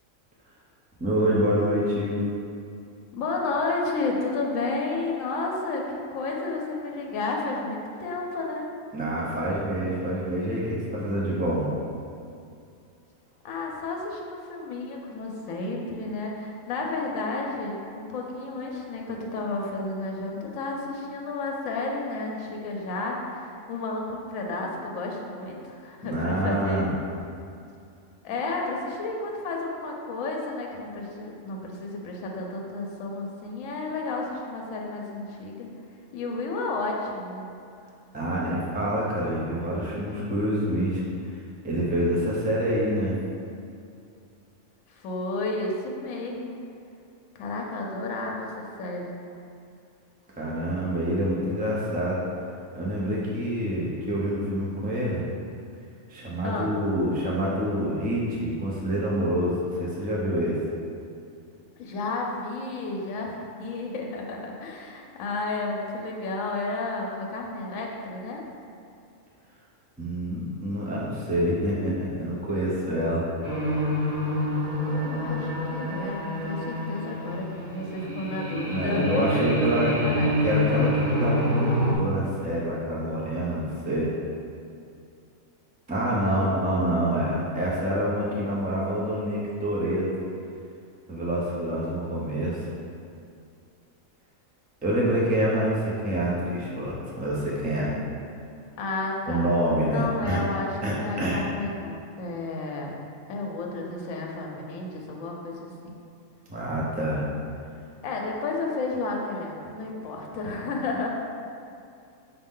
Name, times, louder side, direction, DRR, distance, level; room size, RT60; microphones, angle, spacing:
voice 1, 1.0-2.3 8.9-11.7 26.0-26.9 38.1-41.0 41.6-43.2 50.4-52.2 52.7-55.2 56.1-60.6 70.0-73.2 78.7-79.9 80.4-84.1 85.9-90.1 91.1-92.6 94.8-97.9 99.3-100.4 100.8-101.4 106.5-107.3, equal, 15° right, -6 dB, 0.3 m, -26 dB
voice 2, 3.1-8.6 13.4-26.9 28.2-35.7 36.1-37.5 44.9-46.6 47.3-49.2 56.4-56.8 61.8-68.4 74.9-80.5 86.1-86.5 98.8-99.5 99.8-102.9 103.3-106.0 108.0-111.1, left 3 dB, 80° left, 0 dB, 1.0 m, -32 dB
sound 1, 73.4-81.9, left 1 dB, 50° right, 1.2 m, -27 dB
5.1 x 2.7 x 3.7 m, 2.5 s
omnidirectional pair, 1.4 m